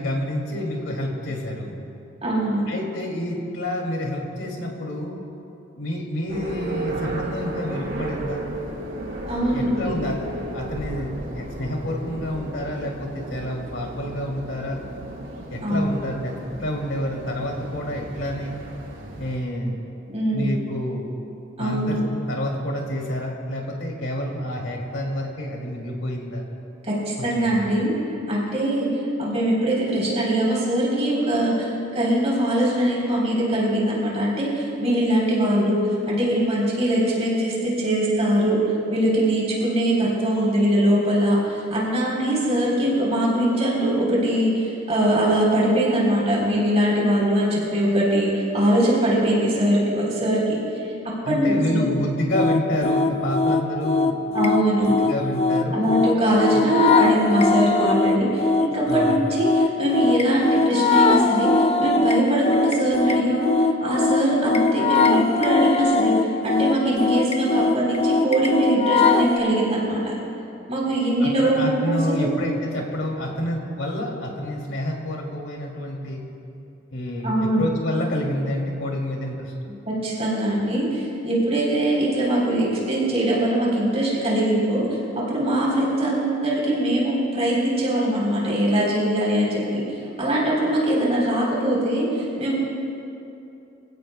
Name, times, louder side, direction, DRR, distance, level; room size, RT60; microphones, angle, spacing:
voice 1, 0.0-1.8 2.7-5.2 5.8-8.4 9.5-10.3 10.5-14.8 15.5-18.5 19.2-19.8 20.3-21.2 21.6-26.4 27.2-27.9 51.2-54.3 55.1-56.0 56.5-56.6 58.9-59.2 71.2-76.2 76.9-79.7, left 1 dB, 80° left, 0 dB, 2.7 m, -28 dB
voice 2, 2.2-2.6 9.3-10.0 15.6-15.9 20.1-20.5 21.6-22.0 26.9-27.9 28.3-28.9 29.2-35.8 36.1-38.6 38.9-50.6 51.3-51.9 54.3-54.9 55.7-63.5 63.8-70.1 70.7-72.3 77.2-77.6 79.9-84.9 85.1-89.8 90.2-92.6, right 1 dB, 35° right, -5 dB, 3.8 m, -22 dB
sound 1, 6.3-19.4, right 1 dB, 75° right, 3.3 m, -34 dB
sound 2, 52.3-69.4, left 3 dB, 35° left, 0.7 m, -21 dB
26.5 x 16.5 x 2.3 m, 2.8 s
head